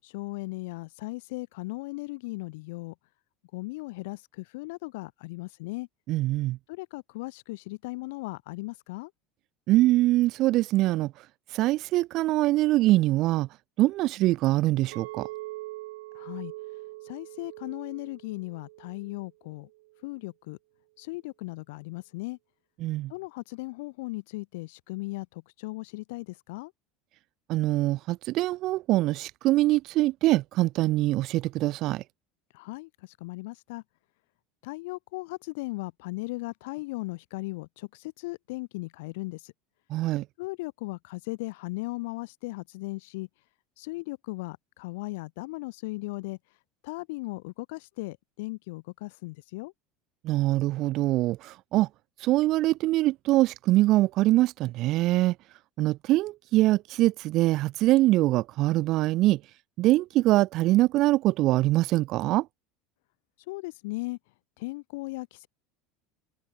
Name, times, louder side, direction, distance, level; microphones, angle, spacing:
voice 1, 0.0-2.9 3.5-5.9 6.7-9.1 16.1-16.5 17.0-19.7 20.0-20.6 21.0-22.4 23.1-26.7 32.5-33.8 34.6-39.5 40.4-43.3 43.8-46.4 46.8-49.7 63.5-64.2 64.6-65.5, left 23 dB, 80° left, 6.6 m, -37 dB
voice 2, 6.1-6.6 9.7-11.1 11.5-13.5 13.8-15.3 22.8-23.1 27.5-32.0 39.9-40.2 50.2-51.9 52.2-55.3 55.8-59.4 59.8-62.5, right 17 dB, 50° right, 0.4 m, -23 dB
Chink clink, 14.9-19.3 19.6-20.0, right 21 dB, 85° right, 7.5 m, -42 dB
supercardioid pair, 135°, 0 cm